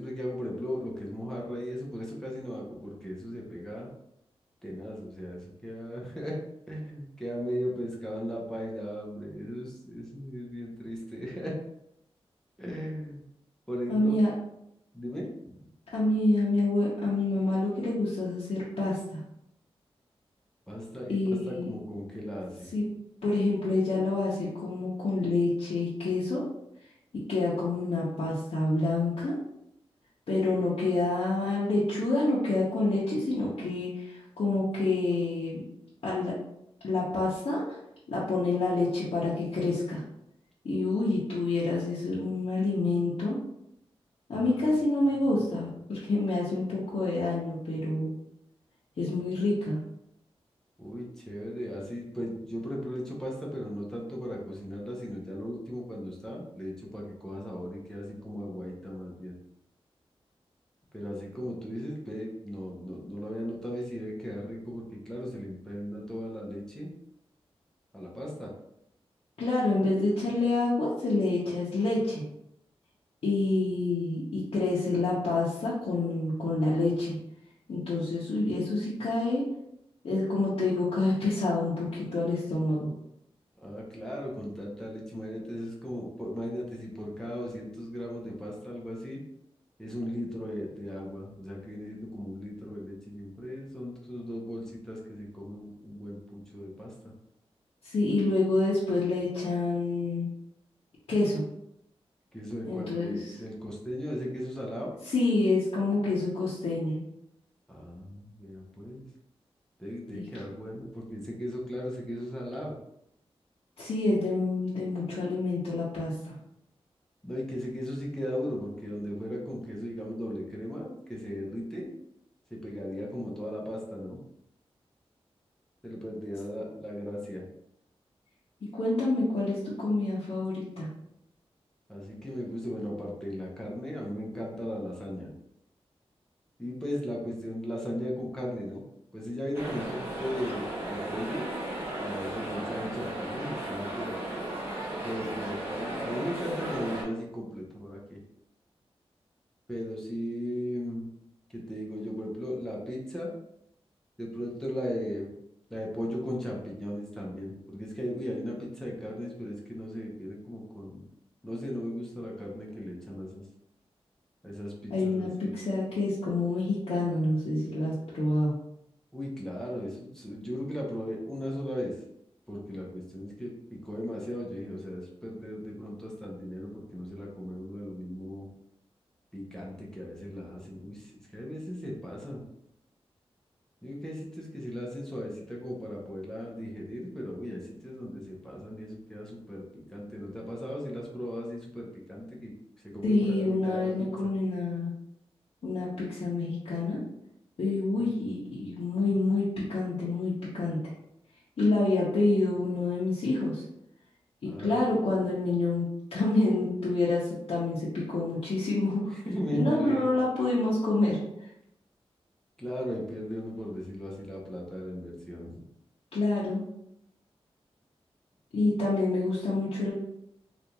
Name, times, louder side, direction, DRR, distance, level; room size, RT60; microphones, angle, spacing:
voice 1, 0.0-3.9 4.6-6.4 6.7-11.6 12.6-13.2 13.7-14.2 14.9-15.6 20.7-21.2 21.5-22.7 44.3-44.8 45.1-45.3 50.8-59.3 60.9-66.9 67.9-68.5 83.6-89.2 89.8-96.9 102.3-105.0 107.7-109.1 109.8-112.7 117.2-121.9 122.5-124.2 125.8-127.5 131.9-135.3 136.6-138.8 139.1-141.5 142.0-144.1 145.0-148.2 149.7-151.1 151.5-153.3 154.2-155.3 155.7-161.0 161.4-163.5 164.4-165.5 169.1-172.0 172.5-178.5 179.3-182.4 183.8-192.5 192.8-194.1 198.0-198.1 204.5-204.8 209.1-210.3 212.6-215.6, equal, 5° left, -4 dB, 0.8 m, -37 dB
voice 2, 13.9-14.3 15.9-19.2 21.1-21.7 22.7-22.8 23.2-26.4 27.3-29.3 30.3-35.6 36.0-36.3 36.8-37.8 38.1-40.0 40.6-43.4 44.3-48.1 49.0-49.8 69.4-72.2 73.2-77.2 77.7-79.4 80.0-82.9 97.8-100.3 101.1-101.4 102.7-103.4 105.1-107.0 110.1-110.3 113.8-116.4 128.7-130.9 164.9-168.5 193.0-194.9 195.6-197.0 197.6-200.8 201.6-203.6 204.4-207.2 207.5-209.0 209.5-211.2 216.1-216.6 218.5-219.9, left 2 dB, 70° left, -8 dB, 0.8 m, -27 dB
sound 1, 139.5-147.0, right 1 dB, 25° right, 1.0 m, -35 dB
3.3 x 2.5 x 2.8 m, 0.78 s
wide cardioid pair, 130°, 10 cm